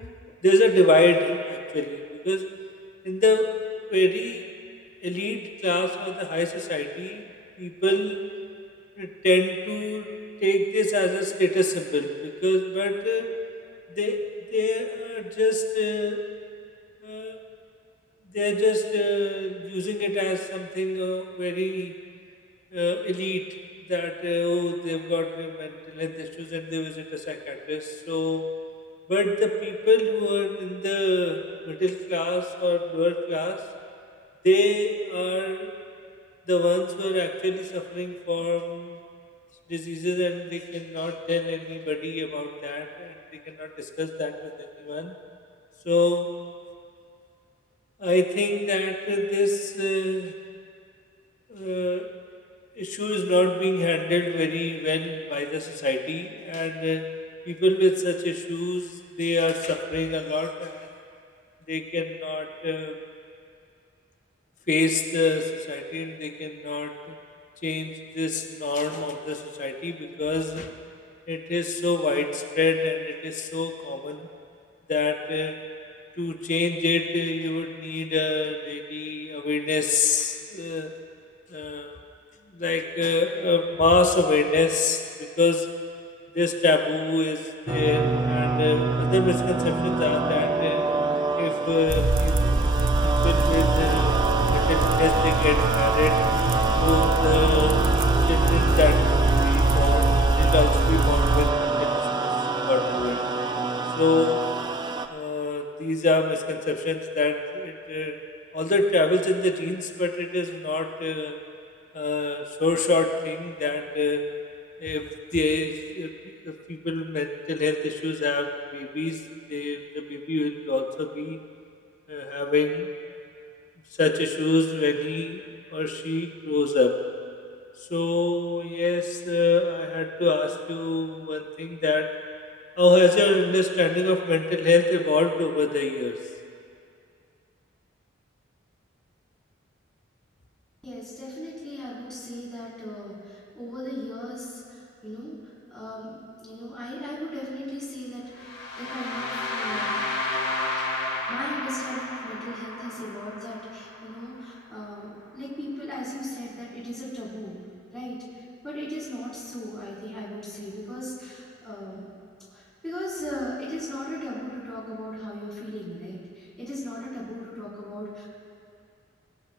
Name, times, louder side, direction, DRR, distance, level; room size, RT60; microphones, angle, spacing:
voice 1, 0.4-2.5 3.0-4.4 5.0-7.2 7.6-8.3 9.0-10.1 10.4-13.4 13.9-16.2 17.0-17.4 18.3-22.0 22.7-23.6 23.9-28.5 29.1-33.6 34.4-35.7 36.5-39.0 39.7-43.1 43.5-45.1 45.9-46.4 48.0-50.4 51.5-52.1 52.8-57.2 57.5-60.9 61.7-63.0 64.7-67.2 67.6-70.7 71.3-74.2 74.9-75.7 76.2-80.9 81.5-82.0 82.5-85.8 86.3-90.9 91.4-94.2 94.5-96.3 96.8-97.9 98.3-101.9 102.1-102.3 102.7-103.2 104.0-104.6 105.1-108.3 108.5-111.4 111.9-114.3 114.8-116.1 116.4-119.2 119.5-121.4 122.1-122.9 124.0-125.4 125.7-127.0 127.9-132.1 132.8-136.2, left 2 dB, 40° left, 5 dB, 0.7 m, -25 dB
sound 1, 87.7-105.1, right 3 dB, 20° right, 0.4 m, -26 dB
sound 2, 91.9-101.5, right 2 dB, 75° right, 0.7 m, -23 dB
voice 2, 140.8-150.0 151.3-157.6 157.9-162.1 162.5-168.3, equal, 5° left, -9 dB, 3.8 m, -37 dB
sound 3, 148.3-154.3, left 2 dB, 80° left, 4.2 m, -31 dB
22.5 x 17.0 x 2.3 m, 2.4 s
head